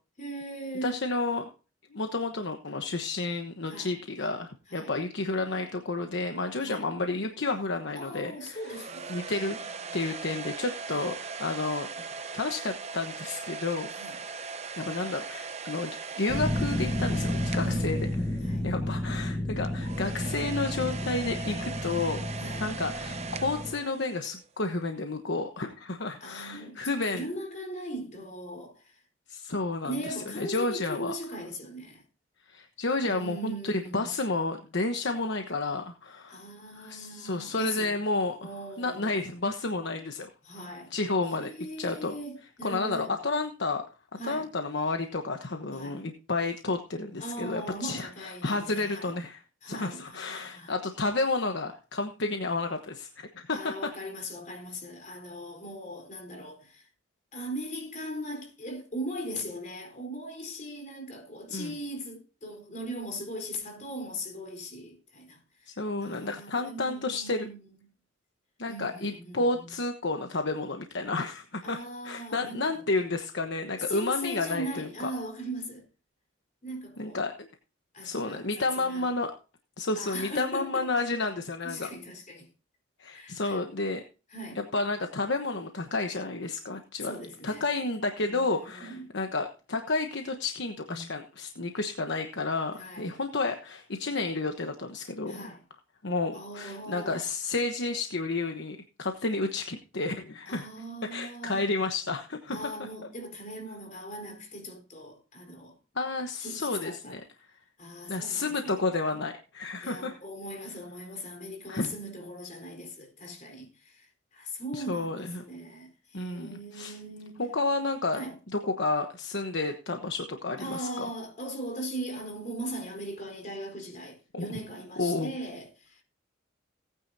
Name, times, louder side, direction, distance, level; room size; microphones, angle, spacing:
voice 1, 0.2-1.0 3.7-4.0 4.7-4.9 6.6-6.9 7.9-9.2 9.9-10.0 10.9-11.1 13.9-14.2 17.6-18.2 18.4-18.7 22.4-22.7 26.2-29.0 29.8-32.0 33.0-34.1 36.3-38.0 38.4-39.3 40.4-41.0 41.4-43.2 44.2-44.5 45.7-46.0 47.2-49.1 49.6-50.7 53.5-56.9 57.3-65.7 66.0-67.6 68.7-69.7 71.6-72.8 73.9-75.9 76.6-77.2 77.9-79.1 80.0-80.9 81.6-82.5 83.1-83.6 84.3-84.6 87.0-87.7 88.3-89.1 90.9-91.1 92.8-93.1 95.3-95.6 96.3-97.3 100.5-101.7 102.5-105.8 106.4-107.2 107.8-108.8 109.8-117.4 118.1-118.4 120.6-126.0, equal, 40° left, 4.1 m, -39 dB
voice 2, 0.8-1.5 1.9-8.6 9.1-9.6 9.9-13.9 14.8-18.4 18.6-27.2 29.3-31.1 32.5-36.4 36.8-38.5 38.8-40.3 40.9-41.5 41.8-42.1 42.6-43.8 44.3-49.4 49.7-53.9 61.5-61.7 65.7-67.5 68.6-71.8 72.0-75.1 77.0-77.5 78.0-79.3 79.8-81.9 83.0-84.0 84.5-87.1 87.4-95.5 96.0-100.7 101.1-102.6 105.9-107.2 108.1-110.2 111.7-111.9 114.7-115.4 116.1-117.0 117.4-118.2 118.5-121.1 124.3-124.5 125.0-125.3, left 3 dB, 65° left, 1.1 m, -31 dB
sound 1, 8.5-18.6 19.6-24.4, right 5 dB, 35° right, 0.8 m, -39 dB
sound 2, 16.3-23.7, left 1 dB, 15° left, 1.3 m, -31 dB
18.0 x 9.6 x 2.8 m
head